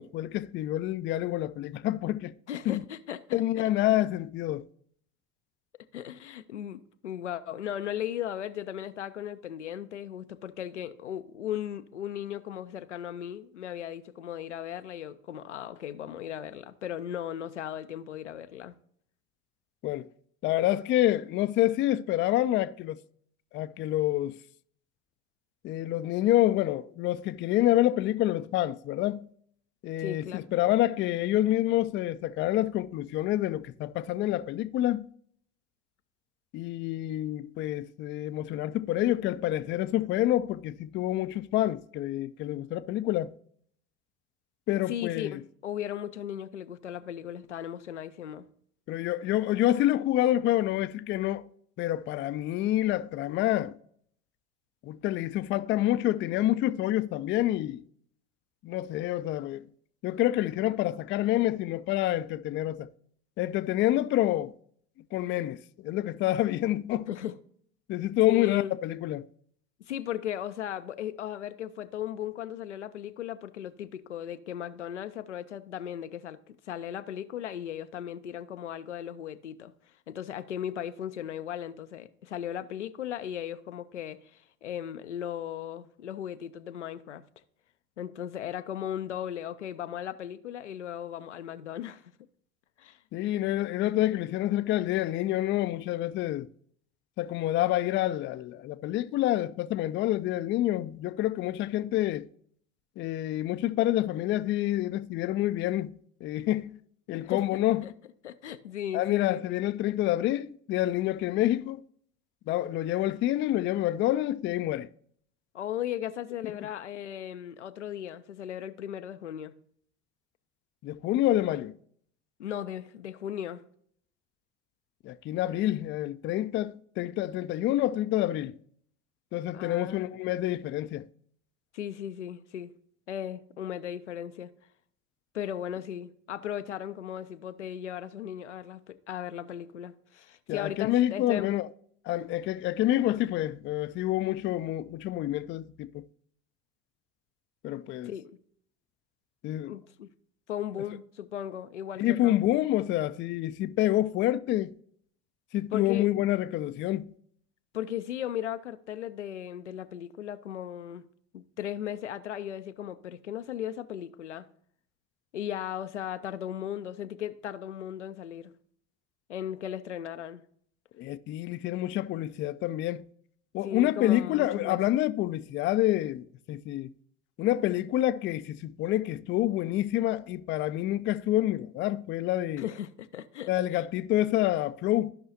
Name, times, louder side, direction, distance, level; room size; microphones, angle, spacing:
voice 1, 0.0-2.3 2.7-2.8 3.3-4.6 19.8-20.1 20.4-23.0 23.5-24.4 25.6-29.3 29.8-35.1 36.5-43.3 44.7-45.4 48.9-51.5 51.8-53.8 54.8-57.8 58.6-59.7 60.0-62.9 63.4-64.5 65.1-67.1 67.9-69.2 93.1-96.5 97.2-102.3 103.0-106.7 107.1-107.8 108.9-111.8 112.5-114.9 116.4-116.5 120.8-121.7 125.0-128.5 129.3-131.1 140.5-141.7 142.1-146.0 147.6-148.1 149.4-149.7 152.0-154.7 155.5-157.1 171.0-173.1 173.5-176.9 177.4-182.7 183.5-185.1, left 14 dB, 35° left, 0.4 m, -27 dB
voice 2, 2.5-3.4 5.9-18.7 30.0-30.5 44.9-48.5 67.1-67.4 68.3-68.8 69.9-79.7 80.1-87.2 88.0-92.0 92.8-93.0 107.1-107.4 107.8-107.9 108.2-109.6 115.5-119.5 122.4-123.6 129.5-130.2 131.7-132.7 133.1-134.5 135.3-141.5 148.0-148.4 149.7-150.1 150.5-152.4 155.7-156.1 157.7-161.0 161.3-164.4 165.3-168.5 169.3-170.4 173.6-174.8 182.6-183.8, left 10 dB, 85° left, 0.6 m, -37 dB
15.0 x 5.5 x 2.7 m
hypercardioid pair, 70°, 34 cm